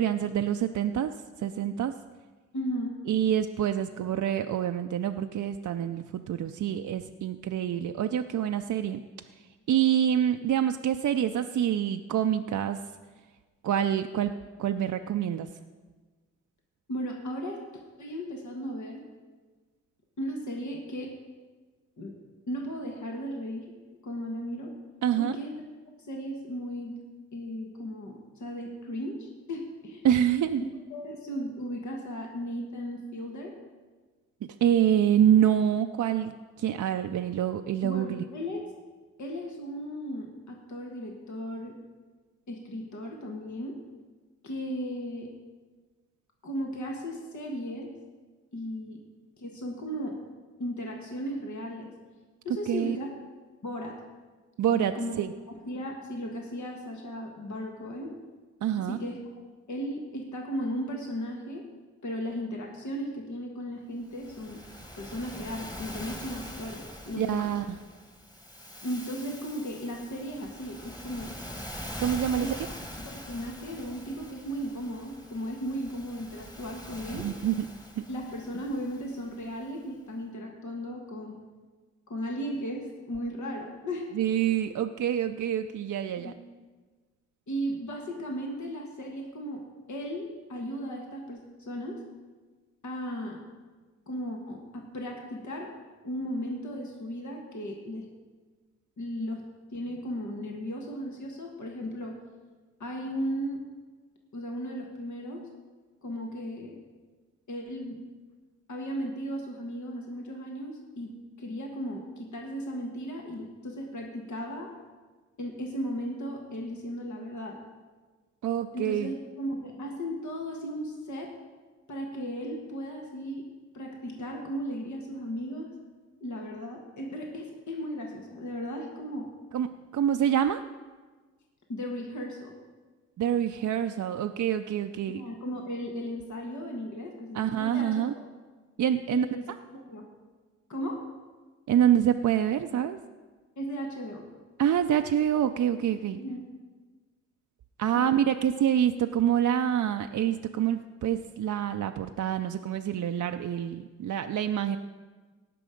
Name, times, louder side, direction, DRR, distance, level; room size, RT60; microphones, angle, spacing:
voice 1, 0.0-1.9 3.1-9.0 9.7-12.8 13.6-14.3 14.6-15.5 25.0-25.4 30.0-30.6 34.6-38.2 52.7-53.0 54.6-55.3 58.6-59.0 67.2-67.8 72.0-72.6 77.1-77.7 78.0-78.1 84.1-86.3 118.4-119.1 129.5-130.6 133.2-135.2 137.3-138.1 138.8-139.3 141.7-143.0 144.6-146.2 147.8-154.8, right 10 dB, 85° right, 7 dB, 0.4 m, -26 dB
voice 2, 2.5-3.0 16.9-19.0 20.2-21.1 22.0-22.2 22.5-23.7 24.0-24.7 25.2-25.6 26.0-27.0 27.3-30.1 30.9-33.5 37.8-38.7 39.2-41.8 42.5-43.8 44.4-45.3 46.4-47.9 48.5-49.0 49.4-50.2 50.6-51.9 52.4-53.1 53.6-54.0 54.7-55.2 55.7-58.2 58.8-61.6 62.0-64.6 65.0-67.5 68.8-71.4 72.3-72.5 73.0-77.3 78.1-81.4 82.1-84.1 84.7-84.8 86.2-86.4 87.5-89.6 89.9-92.0 92.8-93.4 94.1-95.7 96.0-98.1 99.0-99.4 99.7-102.2 102.8-103.6 104.3-105.5 106.0-106.7 107.5-108.0 108.7-114.7 115.4-117.6 118.7-121.3 121.9-123.4 123.7-125.7 126.2-129.3 131.7-132.5 135.1-138.3 139.1-139.5 139.9-140.0 140.7-141.1 143.6-144.2 146.2-146.5 147.9-148.1 148.5-148.6, equal, 75° left, 1 dB, 1.5 m, -36 dB
Waves surf, 64.1-79.6, equal, 15° left, 1.4 m, -43 dB
17.5 x 6.1 x 5.1 m, 1.4 s
cardioid pair, 60°, 29 cm